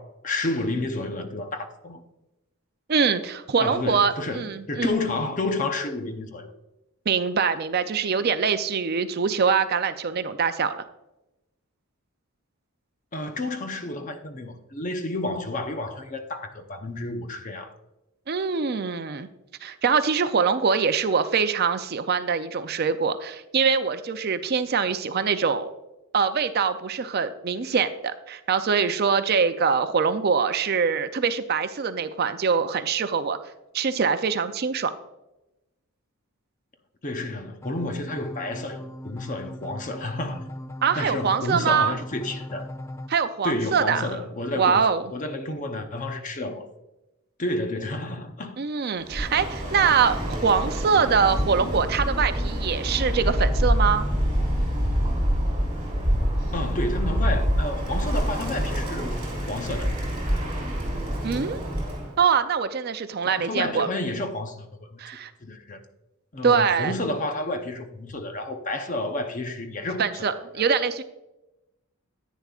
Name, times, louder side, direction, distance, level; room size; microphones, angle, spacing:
voice 1, 0.0-2.0 3.6-6.5 13.1-17.8 37.0-40.4 40.9-42.7 43.4-46.7 47.4-48.6 56.5-59.9 63.2-65.0 65.4-65.8 66.3-70.4, left 2 dB, 35° left, 0.8 m, -30 dB
voice 2, 2.9-5.0 7.1-10.8 18.3-19.3 19.6-25.7 26.1-33.4 33.7-34.9 40.8-42.0 43.1-44.1 44.6-45.1 48.6-54.1 61.2-61.7 62.2-63.9 65.0-65.3 66.4-66.9 70.0-71.0, right 6 dB, 45° right, 0.5 m, -23 dB
sound 1, 37.6-43.1, left 1 dB, 15° left, 0.4 m, -38 dB
Bird, 49.0-62.1, equal, 25° right, 3.0 m, -26 dB
10.5 x 9.2 x 2.4 m
head